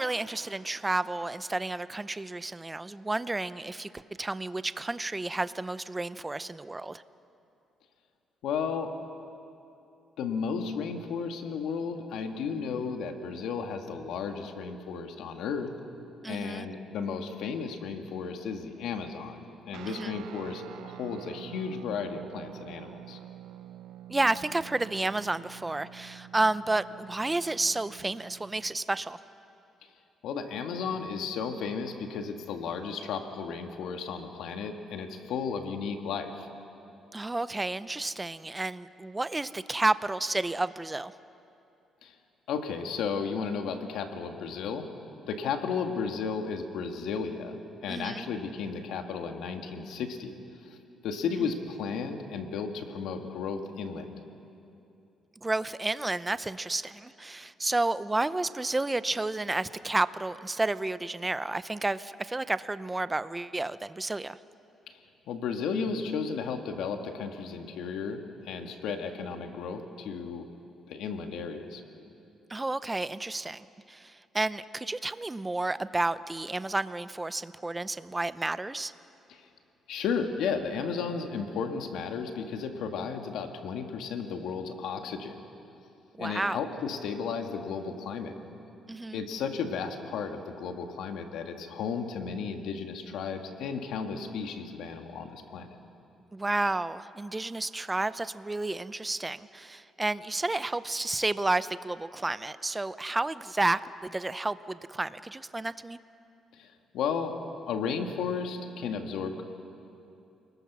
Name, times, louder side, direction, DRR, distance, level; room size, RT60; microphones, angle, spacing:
voice 1, 0.0-7.0 16.2-16.7 19.9-20.2 24.1-29.2 37.1-41.1 47.9-48.3 51.4-51.5 55.4-64.4 72.5-78.9 86.2-86.6 88.9-89.2 96.3-106.0, right 2 dB, 15° right, 15 dB, 0.6 m, -31 dB
voice 2, 8.4-8.9 10.2-15.7 16.3-23.2 30.2-36.5 42.0-42.1 42.5-44.9 45.3-50.4 50.6-50.8 51.0-54.1 64.9-65.0 65.3-70.5 70.9-71.8 79.3-79.4 79.9-85.4 86.2-88.4 89.1-95.7 106.5-107.4 107.7-109.4, left 6 dB, 85° left, 5 dB, 1.9 m, -34 dB
Guitar, 19.7-28.8, right 11 dB, 85° right, 0.8 m, -47 dB
29.0 x 20.5 x 6.2 m, 2.7 s
cardioid pair, 90°, 0 cm